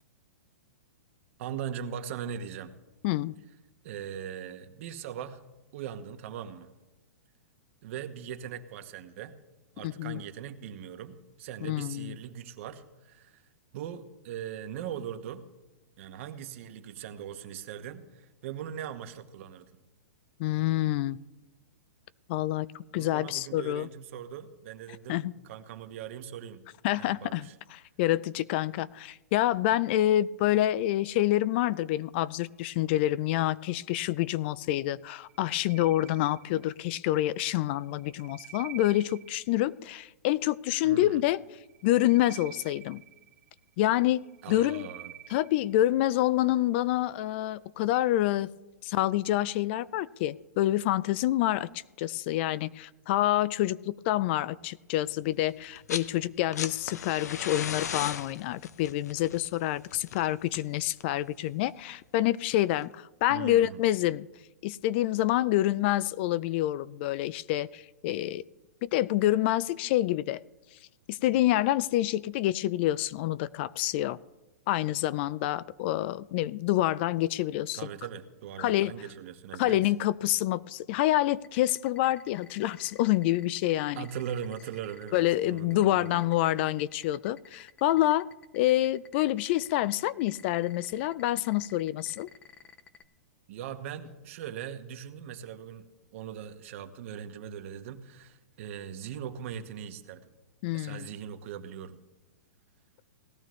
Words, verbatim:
Handancığım baksana ne diyeceğim. Hı. Ee, bir sabah uyandın, tamam mı? Ve bir yetenek var sende. Hı Artık hı. hangi yetenek bilmiyorum. Sende bir Hı. sihirli güç var. Bu e, ne olurdu? Yani hangi sihirli güç sende olsun isterdin? Ve bunu ne amaçla kullanırdın? Hmm. Vallahi çok Bunu güzel bir bana bugün bir soru. öğrencim sordu. Ben de dedim kankamı bir arayayım sorayım. Ne yaparmış? Yaratıcı kanka. Ya ben e, böyle e, şeylerim vardır benim absürt düşüncelerim. Ya keşke şu gücüm olsaydı. Ah şimdi orada ne yapıyordur? Keşke oraya ışınlanma gücüm olsa falan. Böyle çok düşünürüm. En çok düşündüğüm Hmm. de görünmez olsaydım. Yani görün Allah. tabii görünmez olmanın bana e, o kadar e, sağlayacağı şeyler var ki. Böyle bir fantezim var açıkçası. Yani ta çocukluktan var açıkçası. Bir de e, çocukken biz süper güç oyunları falan oynardık. Birbirimize de sorardık süper gücün ne, süper gücün ne. Ben hep şey derim. Ben Hmm. görünmezim. İstediğim zaman görünmez olabiliyorum böyle işte. e, Bir de bu görünmezlik şey gibi de. İstediğin yerden istediğin şekilde geçebiliyorsun. Onu da kapsıyor. Aynı zamanda e, ne bileyim, duvardan geçebiliyorsun. Tabii tabii. Duvardan Kale, falan geçebiliyorsun. kalenin Evet. kapısı mapısı. Hayalet Casper vardı ya hatırlarsın. Onun gibi bir şey yani. Hatırlarım hatırlarım. Evet. Böyle Onu e, hatırlıyorum. duvardan duvardan geçiyordu. Valla e, böyle bir şey ister misin? Sen ne isterdin mesela? Ben sana sorayım asıl. Ya ben şöyle düşündüm, mesela bugün onu da şey yaptım, öğrencime de öyle dedim. Ee, zihin okuma yeteneği isterdim. Mesela Hmm. zihin okuyabiliyorum.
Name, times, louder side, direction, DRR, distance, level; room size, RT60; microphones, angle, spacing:
voice 1, 1.4-2.7 3.8-5.4 5.7-6.7 7.8-9.3 9.8-13.5 13.7-15.5 16.0-19.7 22.9-26.7 27.0-27.5 40.8-41.2 44.4-45.1 63.3-63.8 77.7-79.8 84.0-86.2 93.5-95.9 96.1-100.2 100.7-102.0, right 9 dB, 55° right, 9 dB, 1.1 m, -40 dB
voice 2, 3.0-3.3 9.8-10.2 11.6-12.1 20.4-21.2 22.3-23.9 25.1-25.3 26.8-41.4 41.8-43.0 43.8-44.9 45.3-48.5 48.8-51.7 52.0-64.3 64.6-68.4 68.8-70.4 71.1-74.2 74.7-77.8 78.6-78.9 79.6-84.1 85.1-88.3 88.5-92.3 100.6-101.1, left 14 dB, 45° left, 19 dB, 0.3 m, -27 dB
sound 1, 35.1-36.8 37.8-39.6 41.6-43.7 44.2-45.7, right 12 dB, 20° right, 0.6 m, -49 dB
sound 2, 55.6-56.1 56.4-61.2 62.5-62.6, left 7 dB, 80° left, 0.8 m, -37 dB
sound 3, 81.2-93.0, left 7 dB, 15° left, 0.8 m, -52 dB
18.0 x 12.5 x 3.1 m, 1.1 s
hypercardioid pair, 135°, 9 cm